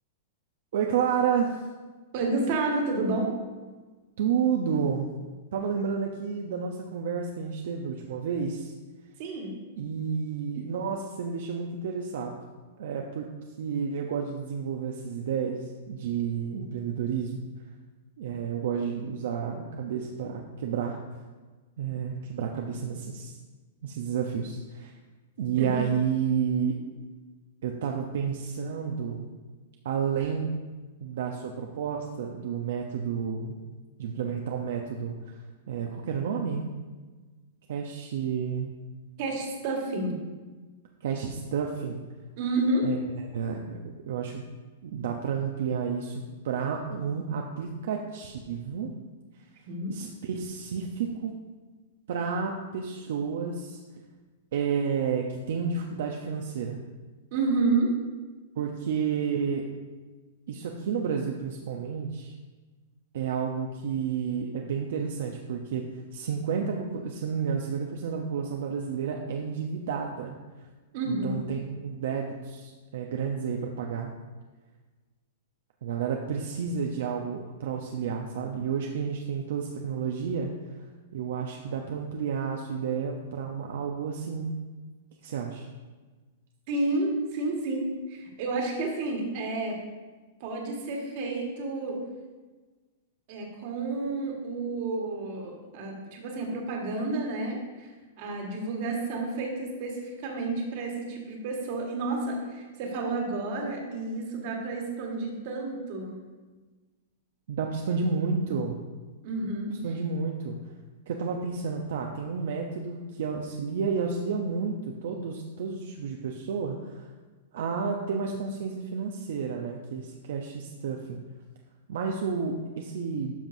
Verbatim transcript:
Oi, Clara! Oi, Gustavo, tudo bom? Tudo! Tava lembrando aqui da nossa conversa que a gente teve da última vez Sim. e, nossa, você me deixou muito interessado. É porque eu gosto de desenvolver essas ideias de empreendedorismo. É, eu gosto de usar a cabeça para quebrar, é, quebrar a cabeça nesses, nesses desafios. E aí eu tava pensando, além da sua proposta, do método, de implementar um método, é, qual que era o nome? Cache, Cash stuffing. cache stuffing. Uhum. É, eu acho que dá para ampliar isso para um aplicativo Uhum. específico para pessoas é, que têm dificuldade financeira. Uhum. Porque isso aqui no Brasil, principalmente, é algo que é bem interessante, porque cinquenta, popu- se não me engano, cinquenta por cento da população brasileira é endividada. Então Uhum. tem débitos é, grandes aí para pagar. A galera precisa de algo para auxiliar, sabe? E hoje que a gente tem toda essa tecnologia, eu acho que dá para ampliar a sua ideia para algo assim. O que que você acha? Sim, sim, sim. Eu acho que assim, é, pode ser feito é, com o, a- tipo assim, a propaganda, né? A divulgação feita especificamente para esse tipo de pessoa. E nossa, você falou agora, e isso dá para expandir tanto. Dá para expandir muito. Uhum. Expandir muito. Porque eu tava pensando, tá, tem um método que auxilia e auxilia muito todos, todos os tipos de pessoa a ter mais consciência financeira, né? Que é esse cash stuffing. Mas o, esse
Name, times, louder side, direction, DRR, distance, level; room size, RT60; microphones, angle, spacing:
voice 1, 0.7-1.6 4.2-5.1 5.5-8.7 9.8-12.3 12.8-13.3 13.6-17.4 18.2-21.0 21.8-23.4 23.8-24.9 25.4-26.8 27.6-29.3 29.8-30.5 31.0-33.5 34.0-35.4 35.7-36.7 37.7-38.7 41.0-42.0 42.8-43.0 43.3-44.4 44.8-48.9 49.5-51.3 52.1-53.8 54.5-56.8 58.6-59.7 60.5-62.3 63.1-70.4 71.0-74.1 75.8-80.5 81.1-84.5 85.2-85.7 107.5-108.8 109.8-110.6 111.1-117.1 117.5-121.2 121.9-123.4, right 6 dB, 65° right, 1 dB, 0.7 m, -31 dB
voice 2, 2.1-3.3 9.2-9.5 25.6-25.8 39.2-40.2 42.4-42.9 49.7-49.9 57.3-57.9 70.9-71.4 86.7-89.8 90.4-92.0 93.3-97.9 98.2-106.2 109.2-109.7, right 2 dB, 40° right, 0 dB, 1.6 m, -30 dB
12.0 x 5.9 x 2.7 m, 1.3 s
supercardioid pair, 165°, 0 cm